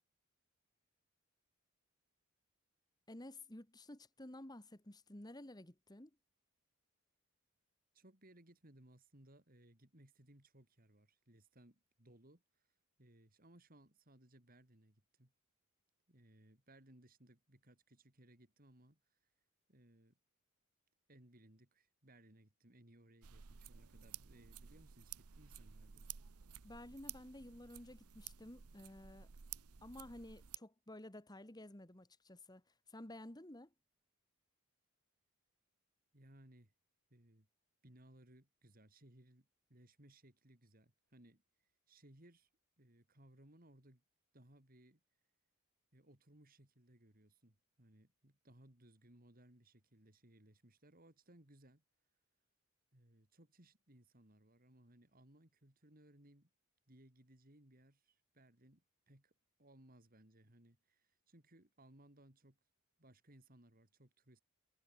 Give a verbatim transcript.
Enes, yurt dışına çıktığından bahsetmiştin. Nerelere gittin? Çok bir yere gitmedim aslında. Ee, gitmek istediğim çok yer var. Listem dolu. Ee, ama şu an sadece Berlin'e gittim. Ee, Berlin dışında birkaç küçük yere gittim ama e, en bilindik Berlin'e gittim. En iyi oraya gezdim şu ana kadar. Ee, biliyor musun, hiç gittin mi sen Berlin'e? Berlin'e ben de yıllar önce gitmiştim. Ee, ama hani çok böyle detaylı gezmedim açıkçası. Sen beğendin mi? Yani e, binaları güzel, şehirleşme şekli güzel. Hani şehir e, kavramını orada daha bir e, oturmuş şekilde görüyorsun. Hani daha düzgün, modern bir şekilde şehirleşmişler. O açıdan güzel. E, çok çeşitli insanlar var ama hani Alman kültürünü öğreneyim diye gideceğin bir yer Berlin pek olmaz bence. Hani çünkü Alman'dan çok başka insanlar var. Çok turist.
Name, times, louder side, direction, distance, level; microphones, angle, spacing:
voice 1, 3.1-6.1 26.6-29.3 29.8-33.7, left 1 dB, 20° left, 1.6 m, -53 dB
voice 2, 7.9-12.7 13.0-15.3 16.1-19.2 19.7-20.2 21.1-26.1 36.1-36.7 37.1-37.5 37.8-41.4 41.9-42.5 42.8-44.0 44.3-45.0 45.9-51.8 52.9-56.5 56.9-59.3 59.6-62.6 63.0-64.4, right 1 dB, 40° right, 3.4 m, -64 dB
sound 1, 23.2-30.6, right 9 dB, 85° right, 0.9 m, -53 dB
head